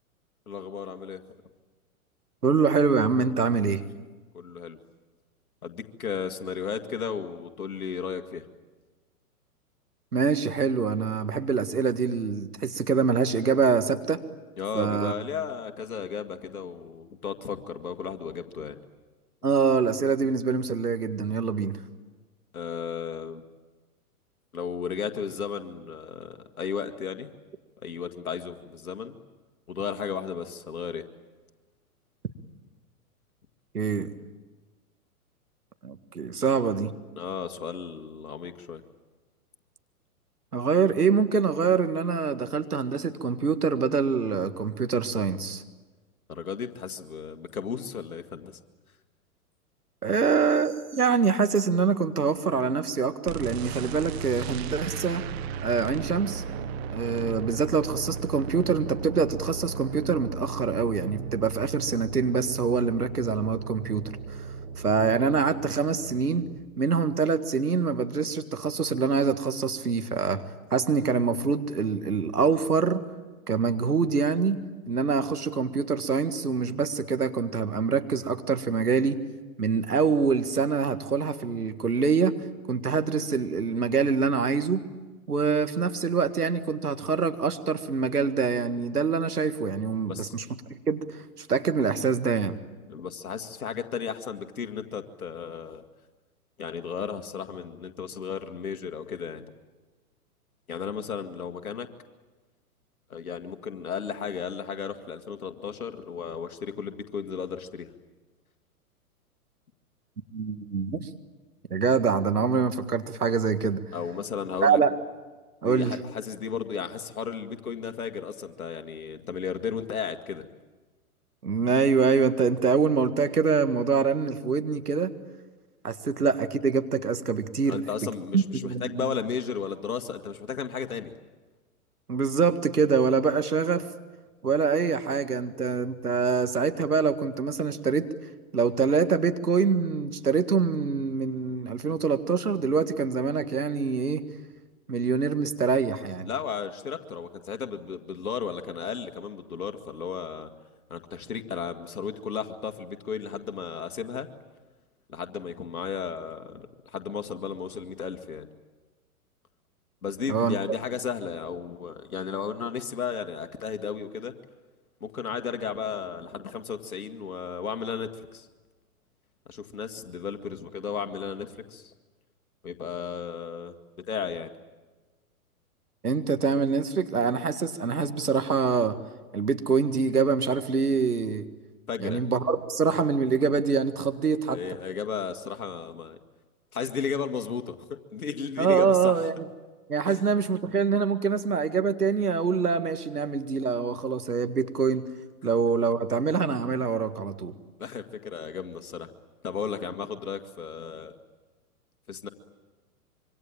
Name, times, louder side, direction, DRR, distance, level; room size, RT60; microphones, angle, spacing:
voice 1, 0.5-1.2 4.3-4.8 5.6-8.5 14.6-18.8 22.5-23.4 24.5-27.3 27.8-29.2 29.7-31.1 36.4-36.8 37.2-38.8 46.3-48.6 90.1-90.3 92.9-95.8 96.6-99.5 100.7-101.9 103.1-107.9 113.9-114.8 115.6-120.5 127.6-131.1 146.2-150.5 150.9-154.3 155.1-158.5 160.0-164.3 165.0-168.5 169.5-171.9 172.6-173.7 174.1-174.5 181.9-182.2 184.5-186.2 186.7-189.2 190.1-190.2 197.8-199.1 199.4-201.1 202.1-202.3, left 7 dB, 70° left, 7 dB, 2.1 m, -34 dB
voice 2, 2.4-3.8 10.1-14.2 14.7-15.1 19.4-21.8 33.7-34.1 35.8-36.9 40.5-45.6 50.0-55.2 55.6-56.4 56.9-64.0 64.8-66.5 66.8-70.4 70.7-73.0 73.5-74.6 74.9-79.2 79.6-82.3 82.7-84.8 85.3-90.4 90.9-91.0 91.4-92.5 110.3-111.1 111.7-113.8 114.6-114.9 115.6-115.9 121.4-125.1 125.8-127.8 128.3-129.1 132.1-133.9 134.4-138.1 138.5-144.2 144.9-146.3 160.3-160.6 176.0-179.0 179.3-181.4 182.0-184.6 188.6-189.4 189.9-195.1 195.4-197.5, right 5 dB, 85° right, 9 dB, 1.9 m, -25 dB
sound 1, 53.3-66.6, right 6 dB, 45° right, 1.5 m, -36 dB
26.0 x 24.5 x 8.9 m, 1.3 s
figure-of-eight pair, 115°, 45 cm